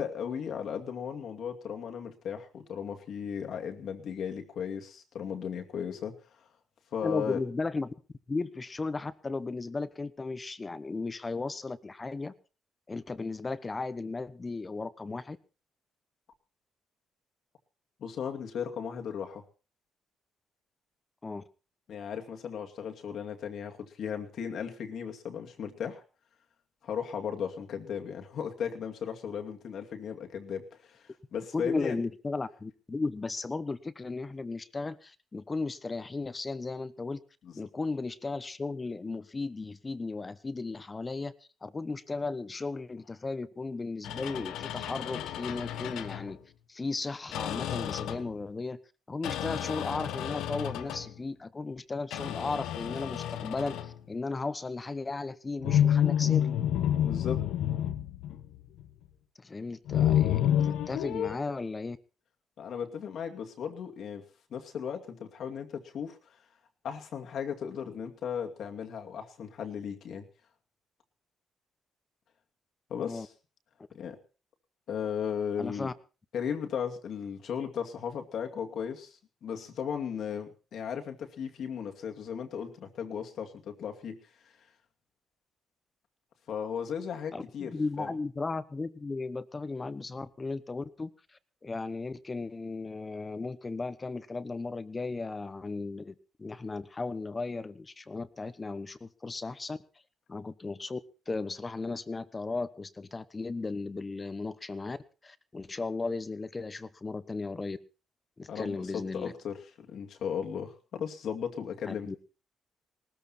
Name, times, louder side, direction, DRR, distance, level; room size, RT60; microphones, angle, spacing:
voice 1, 0.0-6.1 6.9-7.4 18.0-19.4 21.9-26.0 26.8-32.0 37.4-37.5 57.0-57.4 62.6-64.2 64.5-66.2 66.8-70.3 72.9-73.3 73.9-74.2 74.9-75.9 76.3-84.2 86.5-88.1 108.5-109.6 109.9-112.1, left 7 dB, 65° left, 4 dB, 2.4 m, -36 dB
voice 2, 7.0-7.9 8.3-12.3 12.9-15.4 21.2-21.4 31.5-37.2 37.5-41.3 41.6-46.4 46.7-48.8 49.1-56.5 59.4-62.0 73.0-73.3 75.6-75.9 87.3-91.1 91.6-99.8 100.3-101.0 101.3-105.0 105.2-107.8 108.4-109.3 111.9-112.2, left 3 dB, 25° left, 14 dB, 1.0 m, -35 dB
Foley Object Metal Oven Creaks Mono, 44.0-46.3 47.3-48.4 49.2-51.1 52.1-54.0 55.6-58.8 59.9-61.4, left 10 dB, 90° left, 1.1 m, -29 dB
19.0 x 14.0 x 4.3 m, 0.35 s
cardioid pair, 90°, 0 cm